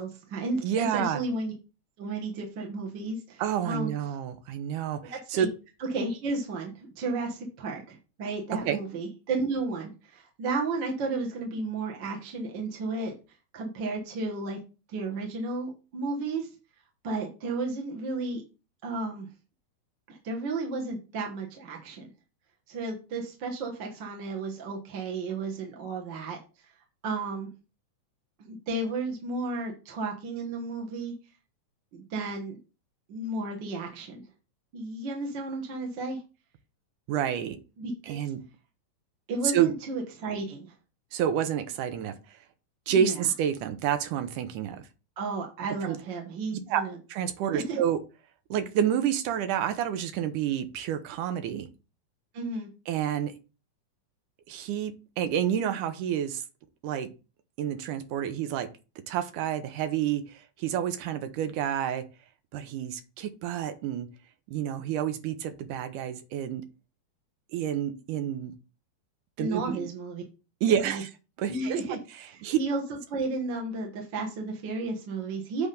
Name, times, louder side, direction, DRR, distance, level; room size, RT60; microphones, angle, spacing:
voice 1, 0.0-1.5 2.0-4.2 5.1-5.5 5.8-13.1 13.5-14.6 14.9-16.5 17.0-18.4 18.8-19.3 20.1-22.1 22.7-26.4 27.0-27.5 28.4-31.1 31.9-32.6 33.1-34.2 34.7-36.2 37.8-38.2 39.3-40.7 42.9-43.4 45.2-47.0 47.5-47.8 52.3-52.7 69.4-70.2 70.8-71.0 71.5-72.0 72.2-75.7, right 3 dB, 50° right, 0 dB, 1.6 m, -33 dB
voice 2, 0.6-1.2 3.4-5.5 8.6-8.8 37.1-37.6 38.1-38.4 39.5-39.7 41.1-42.1 42.9-44.8 45.8-46.0 46.7-46.8 47.1-48.0 48.5-51.7 52.9-53.3 54.5-56.4 56.8-57.1 57.6-58.7 59.1-62.0 62.5-64.1 64.5-66.6 67.5-68.5 69.4-69.9 70.6-71.1 71.4-72.0 72.4-72.6, right 9 dB, 85° right, 10 dB, 2.4 m, -29 dB
8.4 x 3.6 x 5.3 m, 0.32 s
omnidirectional pair, 3.6 m